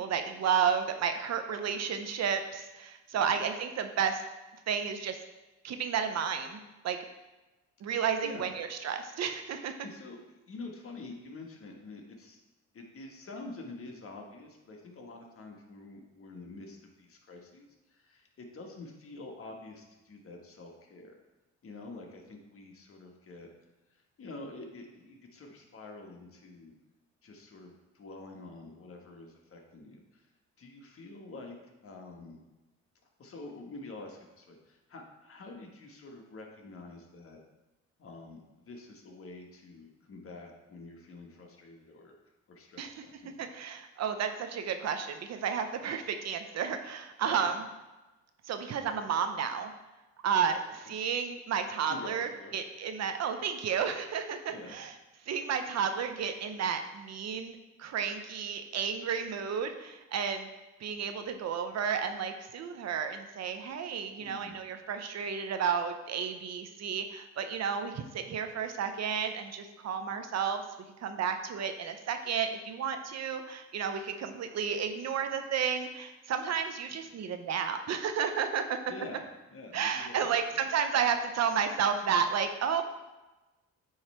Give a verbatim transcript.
that you love that might hurt relationships. So I, I think the best thing is just keeping that in mind, like realizing when Yeah. you're stressed. And so, you know, it's funny you mention it, and it- it's it, it sounds and it is obvious, but I think a lot of times when we're in the midst of these crises, it doesn't feel obvious to do that self care. You know, like I think we sort of get, you know, it, it you could sort of spiral into just sort of dwelling on whatever is affecting you. Do you feel like, um, well, so maybe I'll ask it this way: How how did you sort of recognize that um, this is the way to combat when you're feeling frustrated or or stressed out too much? Oh, that's such a good question because I have the perfect answer. Um, so because I'm a mom now, uh, seeing my toddler get Congratulations. in that, oh, thank you. Yeah. Seeing my toddler get in that mean, cranky, angry mood and being able to go over and like soothe her and say, hey, you know, I know Mm-hmm. you're frustrated about A, B, C, but you know, we can sit here for a second and just calm ourselves. We could come back to it in a second if you want to. You know, we could completely ignore the thing. Sometimes you just need a nap. Yeah. Yeah. Maybe And that's like it. sometimes I have to tell myself that, like, oh,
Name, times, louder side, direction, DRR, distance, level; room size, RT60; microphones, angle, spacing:
voice 1, 0.0-4.2 4.7-5.2 5.6-7.0 7.8-9.7 42.8-42.9 43.4-47.5 48.4-49.7 50.2-54.9 55.3-60.5 60.8-70.6 71.0-78.8 79.7-82.8, right 7 dB, 60° right, 7 dB, 0.7 m, -32 dB
voice 2, 7.9-8.5 9.8-12.4 12.7-21.2 21.6-23.5 23.9-26.7 27.2-30.3 30.6-31.6 31.8-32.4 33.2-37.4 38.0-42.1 42.5-43.5 47.2-47.5 50.8-50.9 51.9-52.6 54.5-54.8 64.2-64.6 77.1-77.3 78.9-80.7, left 2 dB, 45° left, 1 dB, 1.4 m, -47 dB
9.3 x 3.1 x 4.4 m, 1.1 s
cardioid pair, 90°, 30 cm